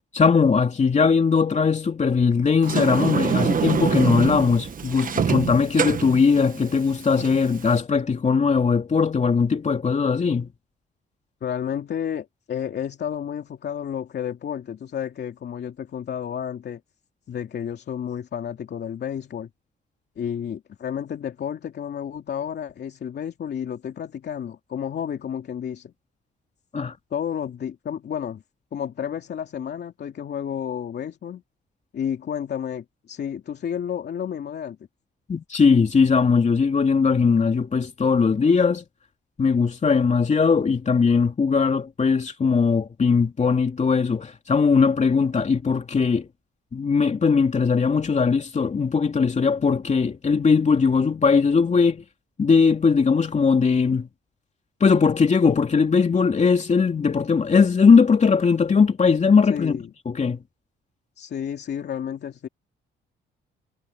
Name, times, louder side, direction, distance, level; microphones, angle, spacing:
voice 1, 0.1-10.5 26.7-26.9 35.3-38.8 39.4-46.3 46.7-52.0 52.4-54.1 54.8-60.4, left 5 dB, 35° left, 3.0 m, -20 dB
Sliding door, 2.6-7.8, right 7 dB, 45° right, 1.4 m, -26 dB
voice 2, 11.4-16.8 17.3-19.5 20.2-25.9 27.1-28.4 28.7-31.4 31.9-34.8 59.5-59.9 61.2-62.5, left 8 dB, 60° left, 3.0 m, -31 dB
cardioid pair, 90°, 20 cm